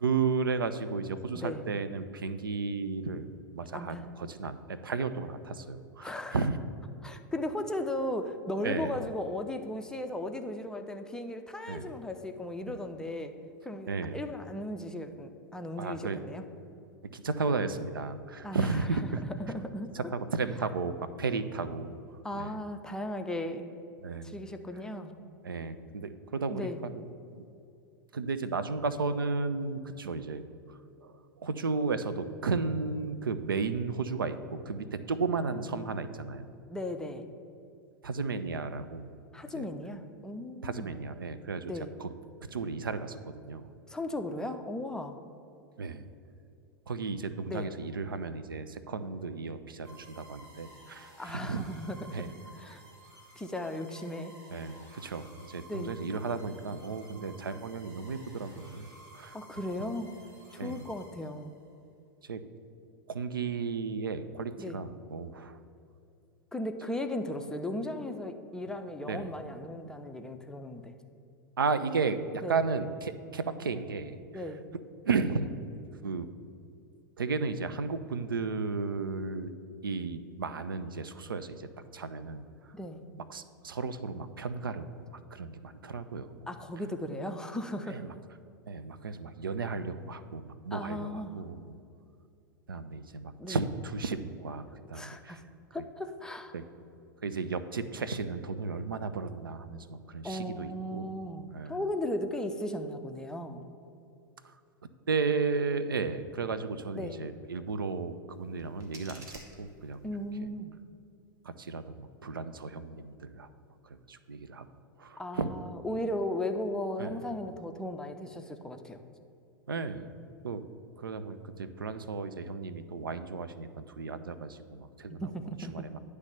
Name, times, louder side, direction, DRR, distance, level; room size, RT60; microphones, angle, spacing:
voice 1, 0.0-6.6 8.6-9.0 11.7-11.9 12.7-12.8 13.9-14.2 15.8-16.2 17.1-19.2 19.9-22.0 22.4-22.5 24.0-24.4 25.4-26.7 26.9-27.0 27.3-27.4 28.1-30.4 31.0-36.5 38.0-39.2 39.5-39.7 40.6-42.1 42.5-43.7 45.8-46.1 46.9-51.6 52.1-52.3 54.5-58.9 59.1-59.4 60.6-60.8 62.2-62.4 63.1-65.6 69.1-69.3 71.6-74.4 75.0-75.5 76.0-76.3 77.2-79.5 79.8-81.7 81.9-82.5 83.3-84.9 85.3-86.5 87.9-88.1 88.7-91.8 92.7-95.4 96.5-96.6 97.2-101.2 101.5-101.8 104.4-104.5 105.1-110.1 111.6-113.5 114.1-114.7 115.0-115.5 117.0-117.2 119.7-120.6 121.0-125.3 125.7-126.0, right 4 dB, 80° right, 11 dB, 0.4 m, -34 dB
voice 2, 3.7-4.1 6.0-6.4 7.0-13.3 13.7-16.4 18.4-19.9 22.2-23.7 24.2-25.1 26.5-26.8 36.7-37.3 39.3-40.9 41.7-41.9 43.9-45.2 47.5-47.7 51.2-52.8 53.4-54.3 55.7-56.0 59.3-60.2 60.5-61.5 64.6-64.8 66.5-70.9 72.4-72.6 74.3-74.6 82.7-83.1 86.5-88.0 90.7-91.4 93.4-93.6 94.9-95.4 95.7-96.5 100.2-103.6 107.0-107.2 110.0-110.8 115.2-119.0 125.1-125.9, left 1 dB, 5° left, 5 dB, 0.5 m, -36 dB
sound 1, 49.8-61.7, right 1 dB, 50° right, 1.9 m, -54 dB
sound 2, 108.3-110.3, right 2 dB, 25° right, 1.2 m, -52 dB
9.7 x 3.3 x 6.6 m, 2.5 s
figure-of-eight pair, 90°, 11 cm